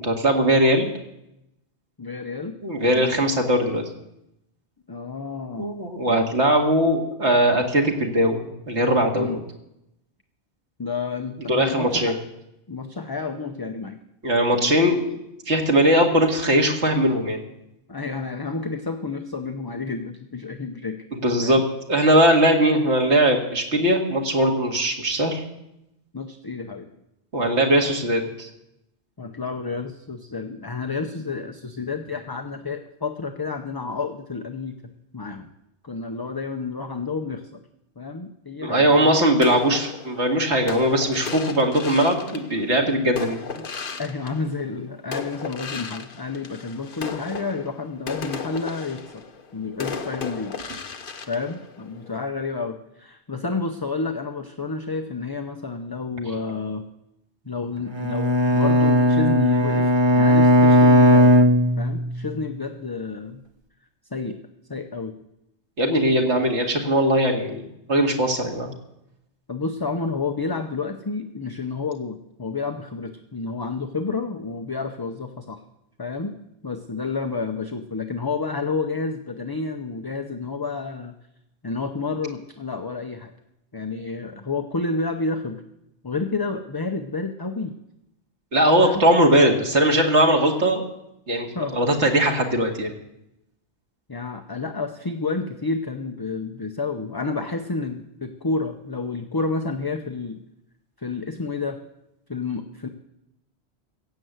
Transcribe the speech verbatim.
هتطلبوا فاريال فاريال فاريال خمسة على الدوري دلوقتي. اه وهتلعبوا آه، اتلتيك بالباو اللي هي الرابعه على الدوري. مم. ده دول اخر ماتش ح... ماتشين. ماتش حياة وموت يعني معاك. يعني ماتشين في احتماليه اكبر انتوا تخيشوا فاهم منهم يعني. ايوه يعني احنا ممكن نكسبكم ونخسر منهم عادي جدا، مفيش اي مشاكل. بالظبط. احنا بقى نلاعب مين؟ احنا هنلاعب اشبيليا، ماتش برضه مش مش سهل. ماتش تقيل يا حبيبي. وهنلاعب ريال سوسيداد. هتلعبوا ريال سوسيداد. احنا ريال سوسيداد سوسيداد دي احنا قعدنا فيها فترة كده عندنا عقدة الأنويتا معاهم، كنا اللي هو دايما نروح عندهم نخسر، فاهم؟ هي ايوه هم اصلا ما بيلعبوش ما بيعملوش حاجه، هم بس بيشوفوكوا عندكم الملعب لعبه الجد. ايوه عامل زي الاهلي مثلا غزل المحله، الاهلي يبقى كسبان كل حاجه يروح عند غزل المحله يخسر، مبيبقاش فاهم ليه، فاهم؟ بتبقى حاجه غريبه قوي. بس انا بص اقول لك، انا برشلونه شايف ان هي مثلا لو لو لو برضه تشيزني وقف، يعني نفسي تشيزني، فاهم؟ تشيزني بجد سيء سيء قوي. يا ابني ليه يا ابني عامل ايه؟ انا شايف ان هو والله يعني راجل مش مقصر يا جماعه. طب بص يا عمر، هو بيلعب دلوقتي مش ان هو جول، هو بيلعب بخبرته، ان هو عنده خبرة وبيعرف يوظفها صح، فاهم؟ بس ده اللي انا ب- بشوفه. لكن هو بقى هل هو جاهز بدنيا وجاهز ان هو بقى ان هو اتمرن؟ لا ولا اي حاجة. يعني هو كل اللي بيلعب بيه ده خبرة، وغير كده بارد بارد قوي، لا هو كنت فاهم؟ عمره بارد، بس انا مش شايف ان هو عمل غلطه يعني غلطات فادحه لحد دلوقتي يعني. يعني لا بس في جوان كتير كان ب- بسببه. انا بحس ان الكوره، لو الكوره مثلا هي في ال... في ال- اسمه ايه ده، في الم... في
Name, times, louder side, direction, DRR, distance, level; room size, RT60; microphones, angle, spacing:
voice 1, 0.0-0.9 2.6-3.8 5.6-9.4 11.5-12.2 14.2-15.2 15.5-17.4 21.1-21.6 21.9-25.4 27.3-28.5 38.6-43.4 65.8-68.7 88.5-90.8 91.3-92.9, right 1 dB, 85° right, 1 dB, 2.3 m, -20 dB
voice 2, 2.0-2.5 2.9-3.3 4.9-5.7 6.1-6.3 9.2-9.4 10.8-12.2 12.7-14.0 14.5-14.9 17.9-21.0 21.4-21.6 26.1-26.9 29.2-35.5 35.8-37.6 38.0-39.2 43.5-43.7 44.0-49.0 49.5-50.6 51.3-56.8 57.5-61.4 61.8-63.4 64.1-64.4 64.7-65.1 69.5-75.6 76.0-76.4 76.6-81.1 81.6-83.3 83.7-85.6 86.0-87.7 88.8-89.1 91.5-91.8 94.1-100.4 101.0-101.8 102.3-102.9, left 4 dB, 25° left, 5 dB, 0.6 m, -30 dB
sound 1, 39.4-44.8 45.1-52.3, left 5 dB, 55° left, 1.1 m, -35 dB
Bowed string instrument, 57.9-62.3, equal, 30° right, 0.7 m, -17 dB
16.0 x 7.8 x 8.0 m, 0.87 s
omnidirectional pair, 1.1 m